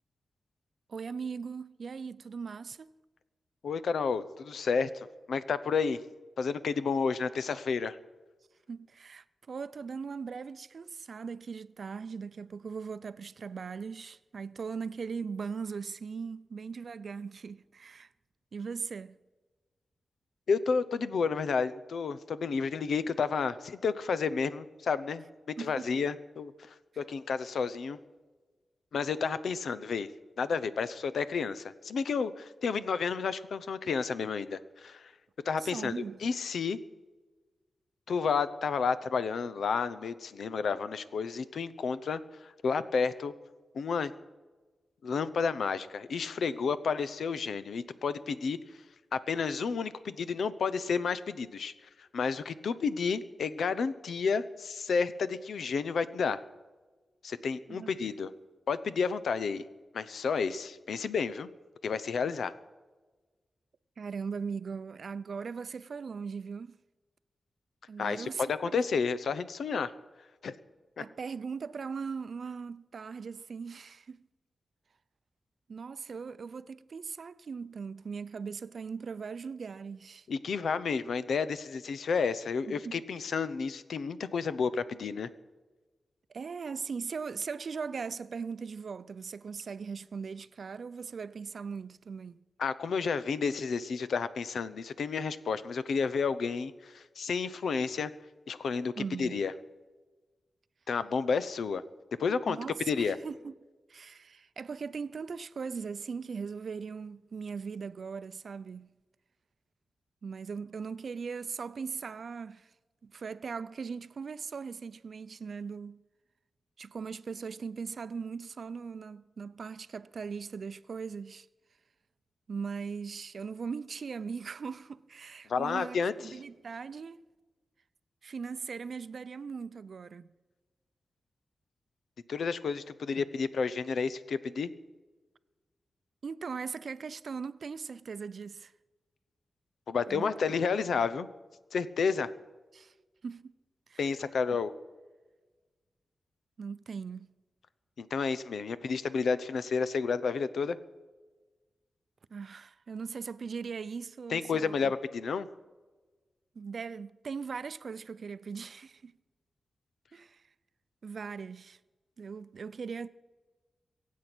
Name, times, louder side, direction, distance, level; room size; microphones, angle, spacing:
voice 1, 0.9-2.9 8.7-18.1 18.5-19.2 25.6-25.9 32.8-32.9 35.6-36.2 57.7-57.9 64.0-66.8 67.9-69.0 71.0-74.2 75.7-80.3 82.7-83.0 86.3-92.4 99.0-99.4 102.5-103.5 103.9-108.9 110.2-112.7 113.0-116.0 116.8-121.5 122.5-127.2 128.2-130.3 136.2-138.7 140.1-140.3 142.7-142.9 143.2-143.5 143.9-144.0 146.6-147.3 152.3-154.9 156.6-159.1 160.1-160.4 161.0-161.8 162.2-163.1, right 5 dB, 65° right, 0.5 m, -39 dB
voice 2, 3.6-6.0 6.4-8.0 20.5-28.0 28.9-30.1 30.4-35.1 35.4-35.9 36.2-36.8 38.1-43.3 43.7-44.1 45.0-48.6 49.1-51.7 52.0-56.4 57.2-58.3 58.7-59.6 59.9-61.5 61.8-62.5 68.0-69.9 70.4-70.5 71.0-71.1 80.3-85.3 92.6-98.1 98.5-98.9 99.2-99.5 100.9-101.8 102.2-102.6 102.9-103.2 125.5-126.1 132.3-134.7 139.9-141.3 141.7-142.3 144.0-144.7 148.0-150.8 154.3-155.5, left 5 dB, 85° left, 0.7 m, -31 dB
23.0 x 8.4 x 6.1 m
wide cardioid pair, 85°, 0 cm